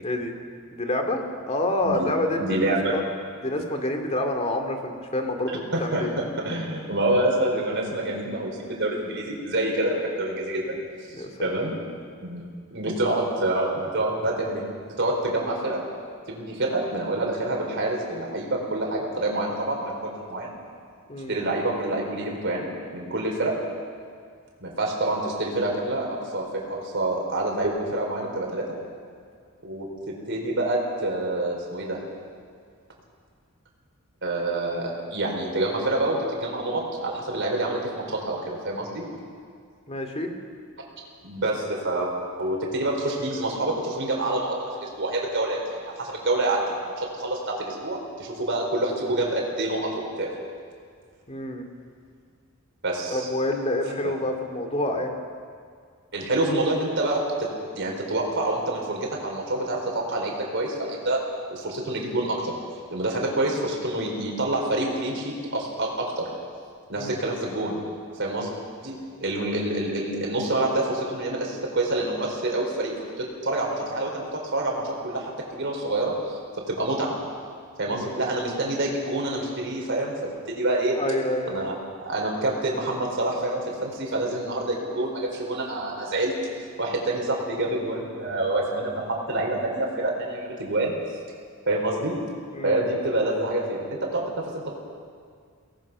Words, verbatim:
ايه دي؟ دي لعبة؟ اه دي, اللعبة دي دي انتوا ناس لعبة. م... دي ناس مجانين بتلعبها، انا عمري فاهم- مش فاهم برضه انتوا بتعملوا ايه. ما هو اصلا بيبقوا ناس مجانين مهووسين بالدوري الانجليزي زي كده، بحب الدوري الانجليزي جدا. يا تمام. سلام. بتقعد بتقعد بقى تعمل ايه؟ بتقعد تجمع فرقه، تبني فرقه من اولها لاخرها بالحارس باللعيبه بكل حاجه بطريقه معينه، طبعا معاك بادجت معين. تشتري امم. اللعيبه، وكل لعيب وليه قيمته يعني من كل الفرق. ما ينفعش طبعا تشتري فرقه كامله، اقصى ف... اقصى عدد لعيبه من الفرقه معينه بتبقى ثلاثه. وبتبتدي بقى ت... اسمه ايه ده، آه يعني تجمع فرقه بقى، وتبتدي تجمع نقط على حسب اللعيبه دي عملت ايه في ماتشاتها وكده، فاهم قصدي؟ ماشي. بس ف وتبتدي بقى بتخش ليجز مع اصحابك، وتشوف مين جاب اعلى نقط بقى في الاسبوع، هي بالجولات يعني، على حسب الجوله يعدي الماتشات تخلص بتاعت الاسبوع، تشوفوا بقى كل واحد فيكم جاب قد ايه نقط وبتاع. امم. طب بس وايه ال- إيه الحلو بقى في الموضوع ايه؟ الحلو في الموضوع ان انت بقى بتت... يعني تتوقع، وانت من فرجتك على الماتشات بتعرف تتوقع اللعيب ده كويس، فاللعيب ده فرصته انه يجيب جون اكتر. المدافع ده كويس، فرصته انه ي- يطلع فريقه كلين شيت أص... اكتر. نفس امم. الكلام في الجون، فاهم قصدي؟ ال... ال... ال... ال... النص ملعب ده فرصته انه يعمل اسيستات كويسه، لانه مؤثر قوي في فريقه، فبتتفرج على الماتشات. حلاوتها انك بتقعد تتفرج على الماتشات كلها حتى الكبيره والصغيره، فبتبقى متعه. فاهم قصدي؟ لا انا مستني ده يجيب جون، انا مشتريه، فاهم؟ فتبتدي بقى ايه، ايوه ايوه. انا انا مكابتن محمد صلاح فاهم في الفانسي، فلازم النهارده يجيب جون، ما جابش جون انا انا زعلت. واحد تاني صاحبي جاب اجوان، آه، واسمه إيه ده، حط لعيبه تانيه في فرق تانيه جابت اجوان، فاهم قصدي؟ فهي امم. دي بتبقى لذة حاجه فيها، ان انت بتقعد تتنافس انت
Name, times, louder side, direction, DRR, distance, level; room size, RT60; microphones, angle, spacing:
voice 1, 0.0-0.3 0.7-1.2 1.5-3.0 3.4-6.1 11.1-11.5 21.1-21.3 39.9-40.3 51.3-51.6 53.1-55.2 67.0-67.3 77.9-78.2 80.9-81.7 92.5-92.9, left 1 dB, 30° left, 4 dB, 2.4 m, -28 dB
voice 2, 2.4-2.9 5.7-6.0 6.4-10.8 11.1-11.7 12.2-15.8 16.3-20.5 21.3-23.5 24.6-28.6 29.6-32.0 34.2-39.1 41.2-42.1 42.4-50.3 52.8-53.3 54.0-54.1 56.1-61.2 61.5-62.5 62.9-66.3 66.9-67.8 68.2-68.5 68.8-77.2 77.8-80.1 80.5-80.9 81.5-81.7 82.0-86.3 86.8-90.9 91.7-92.2 92.6-94.7, right 2 dB, 60° right, -1 dB, 4.3 m, -27 dB
24.5 x 19.0 x 6.2 m, 2.1 s
head